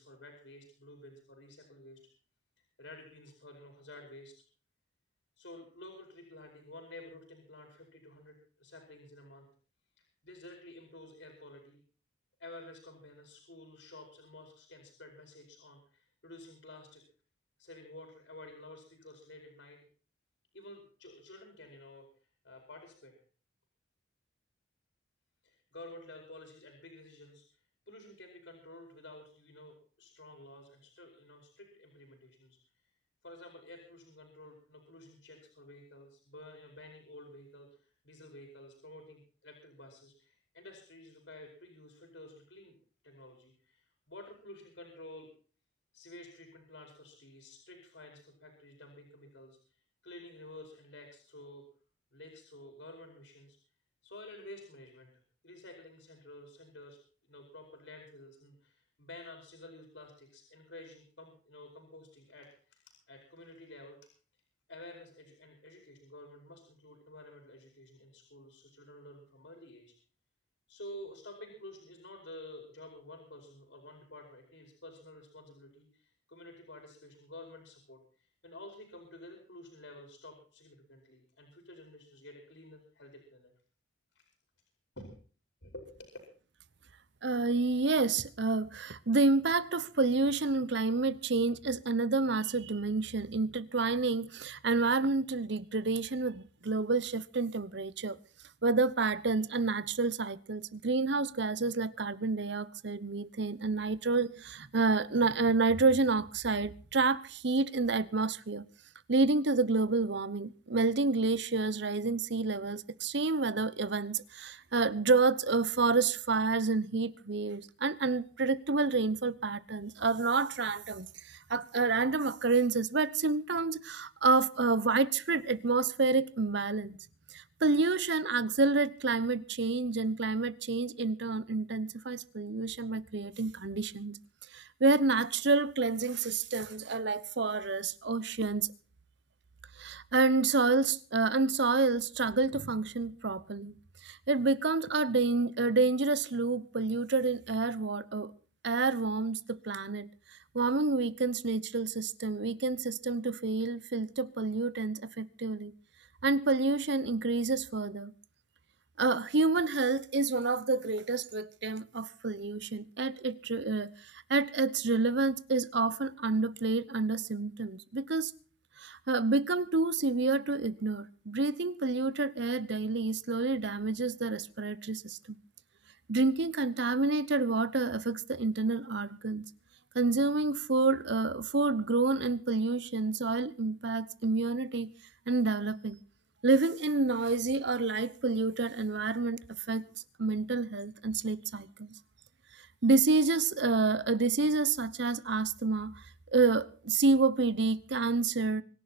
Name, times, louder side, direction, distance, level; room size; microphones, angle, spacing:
voice 1, 0.0-2.0 2.6-4.4 5.4-9.5 10.0-11.8 12.4-17.0 17.6-19.9 20.5-22.1 22.4-23.2 25.4-27.6 27.9-32.6 33.2-42.8 43.0-45.3 45.9-51.6 52.1-53.6 54.0-55.1 55.4-64.0 64.7-69.9 70.7-83.5 84.1-84.2 85.0-85.2 85.6-86.1, left 1 dB, 70° left, 5.1 m, -51 dB
voice 2, 87.2-98.2 98.6-108.6 109.1-127.0 127.3-134.2 134.5-138.7 139.8-143.7 144.0-148.3 148.6-150.1 150.5-155.7 156.2-158.1 159.0-163.9 164.3-168.3 168.8-175.4 176.1-179.4 179.9-184.9 185.3-186.0 186.4-189.4 189.7-189.8 190.2-191.9 192.8-196.0 196.3-198.6, right 3 dB, 60° right, 1.0 m, -29 dB
25.0 x 11.5 x 4.2 m
head